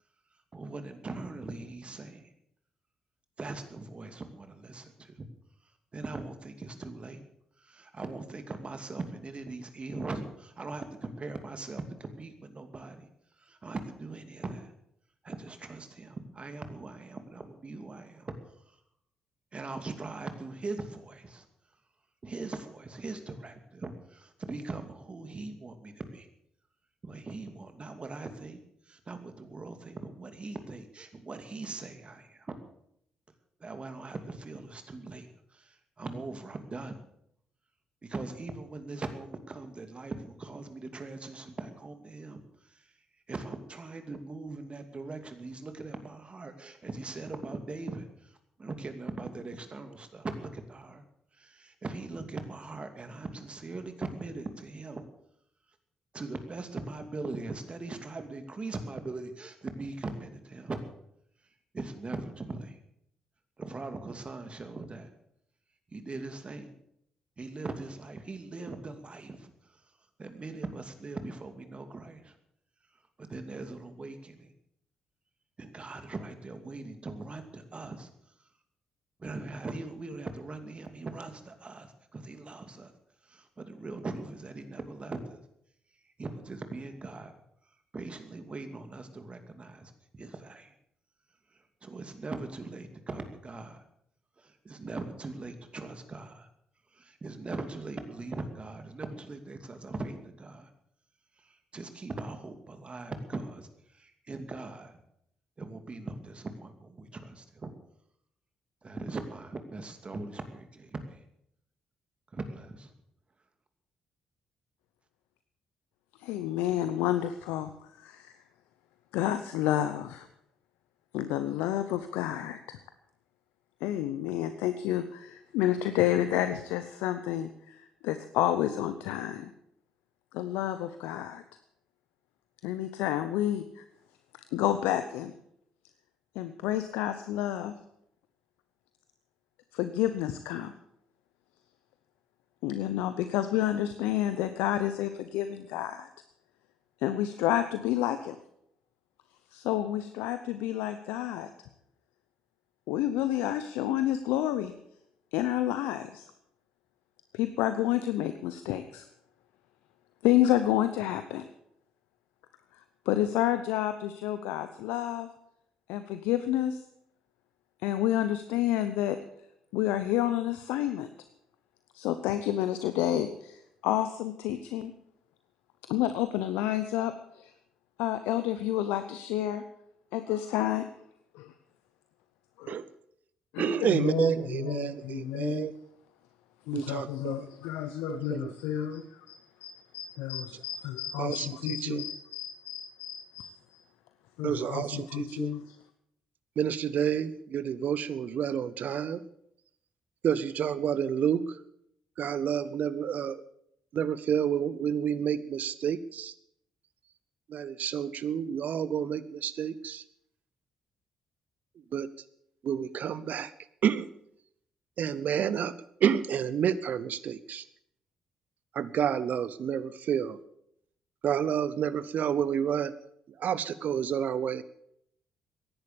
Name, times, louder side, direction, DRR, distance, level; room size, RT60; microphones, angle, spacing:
voice 1, 0.5-2.3 3.4-5.2 5.9-7.2 7.6-13.1 13.4-14.7 15.2-18.3 19.5-21.5 22.2-26.3 27.0-32.5 33.6-37.0 38.0-42.9 43.3-51.0 51.3-55.0 56.1-60.8 61.7-62.8 63.6-65.1 65.9-66.7 67.4-69.9 70.2-72.4 73.2-74.5 75.6-78.1 79.2-82.9 83.2-85.4 86.2-87.4 87.9-90.7 91.5-93.8 94.4-96.5 96.9-100.7 101.4-105.0 105.6-107.7 108.8-111.2 112.3-112.9, right 3 dB, 35° right, 7 dB, 2.6 m, -41 dB
voice 2, 116.2-117.7 118.0-118.3 119.1-120.3 121.1-122.8 123.8-129.5 130.3-131.4 132.6-133.8 134.5-135.3 136.4-137.7 139.7-140.7 142.6-146.1 147.0-148.4 149.5-151.5 152.9-154.7 155.3-156.3 157.3-159.0 160.2-161.4 163.1-165.3 165.9-166.8 167.8-169.2 169.7-171.1 171.9-174.9 175.9-177.5 178.0-179.6 180.1-180.8 181.3-181.5 182.6-182.8 183.5-185.7 186.7-193.8 194.4-195.6, left 12 dB, 80° left, 11 dB, 0.7 m, -30 dB
voice 3, 183.6-185.7 186.7-187.5 188.1-189.1 191.2-192.1 194.4-195.5 196.6-199.2 200.2-201.6 202.2-203.4 203.9-206.3 207.5-210.0 211.9-212.1 212.6-213.5 213.8-214.1 215.0-215.7 216.0-217.6 218.7-220.4 221.2-222.9 223.4-224.6, right 8 dB, 60° right, 17 dB, 0.8 m, -29 dB
16.0 x 11.0 x 7.0 m, 0.73 s
hypercardioid pair, 45°, 3 cm